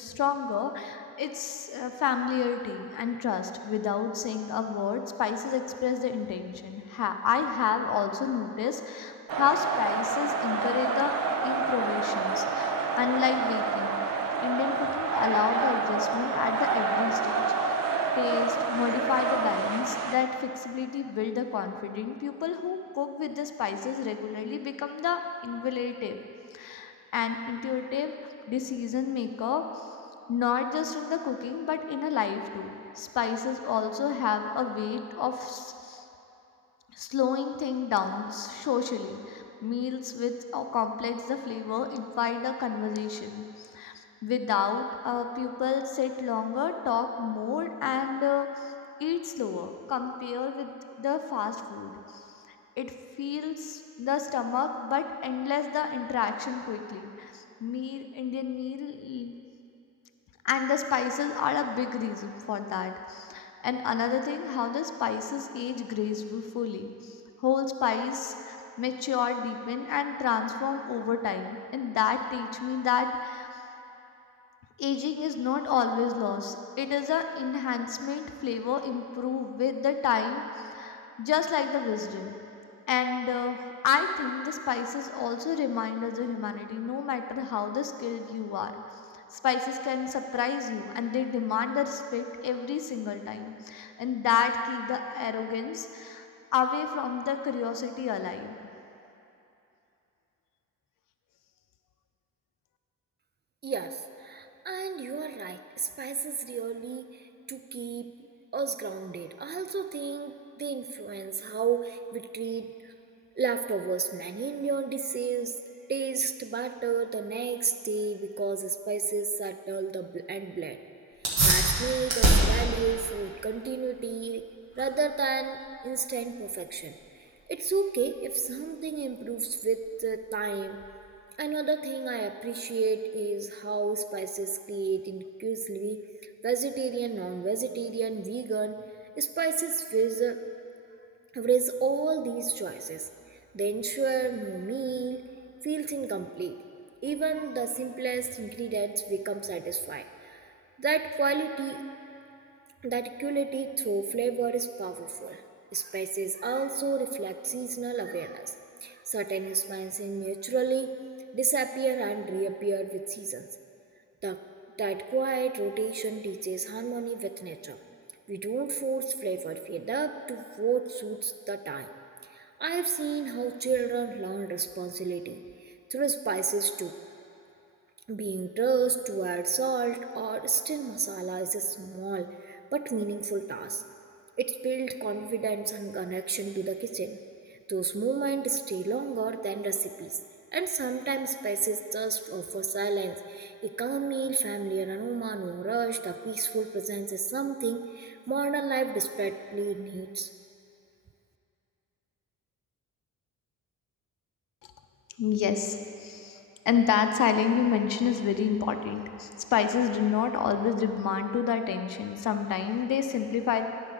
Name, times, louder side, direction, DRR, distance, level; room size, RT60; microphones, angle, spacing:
voice 1, 0.0-11.1 11.4-14.0 14.4-17.8 18.2-26.2 26.5-28.1 28.5-29.8 30.3-36.0 36.9-48.7 49.0-50.7 51.0-52.2 52.8-59.3 60.4-73.5 74.8-80.4 80.7-82.4 82.9-88.8 89.1-96.2 96.5-98.6 205.2-206.4 206.7-213.7, left 8 dB, 60° left, 8 dB, 0.6 m, -30 dB
sound 1, 9.3-20.1, right 5 dB, 55° right, 0.8 m, -28 dB
voice 2, 103.6-107.0 107.5-108.1 108.5-112.9 113.4-115.5 115.9-120.8 121.4-124.5 124.8-127.0 127.5-130.8 131.4-136.0 136.4-138.7 139.2-140.4 141.3-143.1 143.5-145.2 145.6-146.6 147.0-150.1 150.3-150.4 150.8-151.8 152.8-155.4 155.7-158.5 158.8-160.9 161.3-163.5 164.2-164.4 164.8-167.8 168.3-171.9 172.4-175.4 175.9-177.0 178.1-183.8 184.4-187.2 187.7-190.2 190.5-200.3, right 5 dB, 25° right, 10 dB, 0.5 m, -31 dB
sound 2, 121.1-131.2, right 1 dB, 80° right, 1.6 m, -30 dB
10.0 x 4.6 x 6.6 m, 2.9 s
hypercardioid pair, 40°, 38 cm